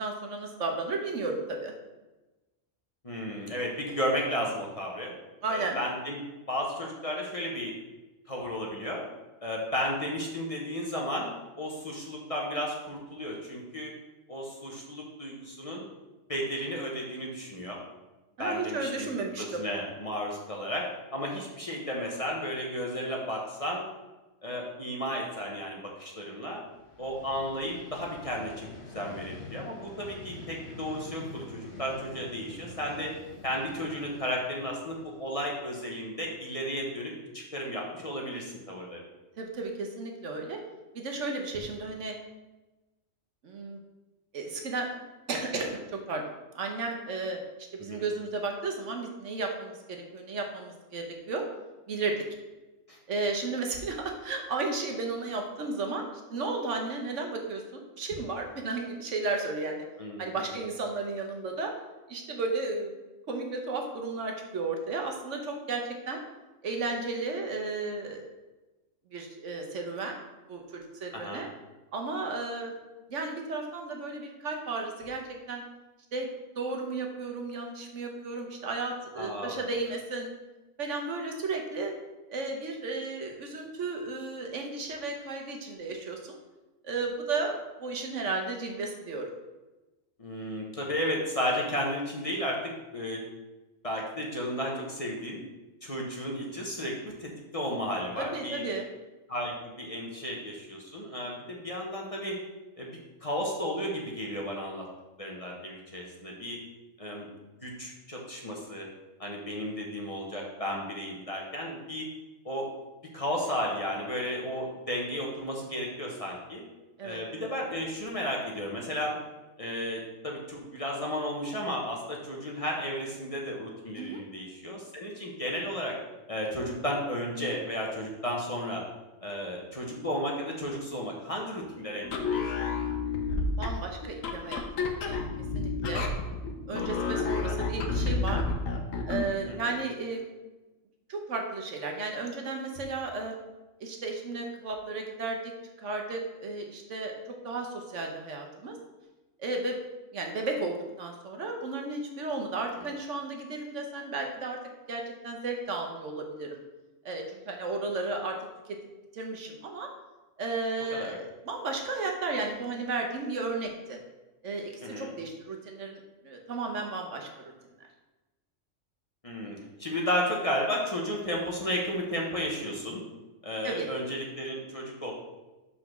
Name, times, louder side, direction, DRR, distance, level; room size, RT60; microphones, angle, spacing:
voice 1, 0.0-1.7 5.4-5.8 18.4-19.6 39.4-40.6 40.9-42.2 43.4-43.8 44.3-44.9 45.3-46.2 46.5-47.4 47.7-51.4 51.9-52.2 53.1-59.8 60.2-61.7 62.1-62.9 63.3-66.2 66.6-68.2 69.1-70.2 70.5-71.5 71.9-72.7 73.1-75.2 75.5-75.6 76.1-76.3 76.5-80.3 80.8-81.9 82.3-86.4 86.8-89.3 98.2-98.9 117.0-117.2 124.0-124.2 133.6-135.2 135.5-136.1 136.7-138.4 139.1-140.3 141.1-143.4 143.8-145.5 145.8-148.8 149.4-149.8 150.1-154.6 154.9-156.6 157.0-158.4 159.1-159.9 160.4-164.0 164.4-167.5 173.6-173.9, right 3 dB, 65° right, 2 dB, 1.2 m, -34 dB
voice 2, 3.0-5.1 5.5-6.2 6.5-7.7 8.3-9.0 9.4-11.3 11.6-13.9 14.3-15.8 16.3-17.8 18.4-19.1 19.4-23.8 24.4-26.6 27.0-28.7 28.9-33.1 33.4-39.0 47.8-48.0 52.9-53.0 60.0-60.2 71.1-71.5 79.1-79.6 90.2-93.2 93.8-95.4 95.8-98.6 99.3-102.4 102.8-102.9 103.2-104.9 105.2-106.6 107.0-107.3 107.6-108.9 109.2-112.1 112.4-112.7 113.1-116.6 117.0-119.2 119.6-126.0 126.3-128.8 129.2-132.7 139.4-139.8 152.8-152.9 160.9-161.2 164.8-165.1 169.2-173.0 173.4-175.1, equal, 30° left, -2 dB, 1.1 m, -33 dB
Vehicle, 26.7-35.7, left 2 dB, 55° left, 1.4 m, -46 dB
sound 1, 132.0-139.4, left 3 dB, 80° left, 1.2 m, -30 dB
5.7 x 4.1 x 6.0 m, 1.1 s
omnidirectional pair, 1.4 m